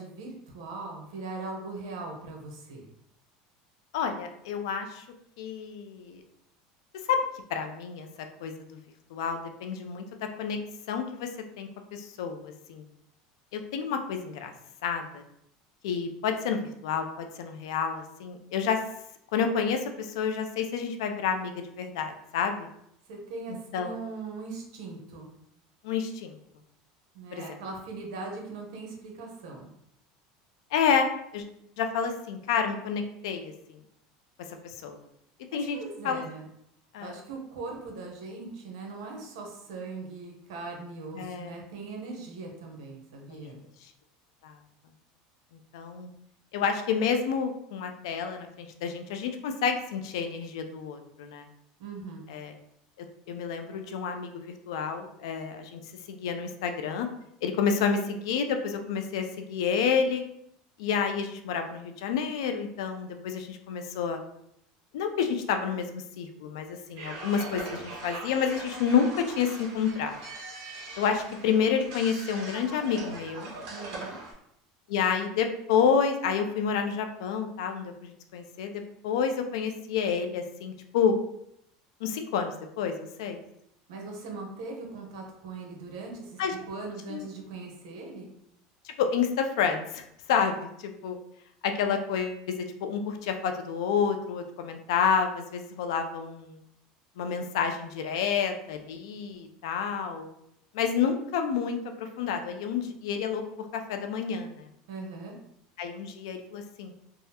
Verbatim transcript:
virtual virar algo real para você? Olha, eu acho que você sabe que para mim essa coisa do virtual depende muito da conexão que você tem com a pessoa, assim. Eu tenho uma coisa engraçada, que pode ser no virtual, pode ser no real, assim, eu já s quando eu conheço a pessoa, eu já sei se a gente vai virar amiga de verdade, sabe. Você tem assim Então, um instinto, um instinto, por né? exemplo. Aquela afinidade que não tem explicação. É, eu j já falo assim: "Cara, eu me conectei, assim, com essa pessoa". E tem Mas gente que pois fala é, né? Eu acho que hã, o corpo da gente, né, não é só sangue, carne e osso, né? é. Tem energia também, Tem sabia? energia, exato. Então, eu acho que mesmo com a tela na frente da gente, a gente consegue sentir a energia do outro, né. Uhum. Eh, eu eu me lembro de um amigo virtual, eh, a gente se seguia no Instagram, ele começou a me seguir, depois eu comecei a seguir ele, e aí a gente morava no Rio de Janeiro, então depois a gente começou a não que a gente estava no mesmo círculo, mas assim, algumas coisas a gente fazia, mas a gente nunca tinha se encontrado. Eu acho que primeiro ele conheceu um grande amigo meu, e aí depois aí eu fui morar no Japão, tal, não deu pra gente se conhecer, depois eu conheci ele, assim, tipo, uns cinco anos depois, uns seis. Mas você manteve o contato com ele durante esses A cinco anos gente antes de conhecer ele? tipo, Insta Friends, sabe, tipo, aquela coisa, tipo, um curtia a foto do outro, o outro comentava, às vezes rolava um uma mensagem direta ali e tal, mas nunca muito aprofundado. Aí um di e ele é louco por café da manhã, né. Aham. Aí um dia ele falou assim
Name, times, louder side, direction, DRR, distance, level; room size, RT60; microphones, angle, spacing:
voice 1, 0.0-2.8 23.1-25.3 27.1-29.7 35.5-36.4 37.0-43.6 51.8-52.3 73.7-74.2 83.9-88.3 104.9-105.4, right 3 dB, 80° right, 1 dB, 0.8 m, -40 dB
voice 2, 3.9-5.0 5.4-6.2 7.1-7.2 7.5-8.1 8.4-8.8 9.1-10.6 10.9-11.3 11.6-12.8 13.5-14.5 14.8-15.2 15.8-18.8 19.3-22.6 23.7-23.9 25.8-26.4 27.3-27.4 30.7-31.4 31.8-33.8 34.6-35.0 35.5-35.8 36.0-36.2 36.9-37.2 41.1-41.5 43.3-43.5 43.8-43.9 44.4-44.6 45.7-46.1 46.5-51.5 52.3-52.5 53.0-55.8 56.1-57.1 57.4-60.2 60.8-64.2 64.9-70.2 71.0-73.5 74.9-81.1 82.0-83.4 86.4-86.7 87.1-87.3 88.8-91.2 91.6-96.6 97.2-100.3 100.7-103.4 103.7-104.7 105.8-106.9, left 6 dB, 85° left, 6 dB, 0.4 m, -29 dB
sound 1, 67.0-74.3, right 2 dB, 55° right, 1.1 m, -41 dB
3.5 x 2.0 x 2.8 m, 0.76 s
supercardioid pair, 145°, 3 cm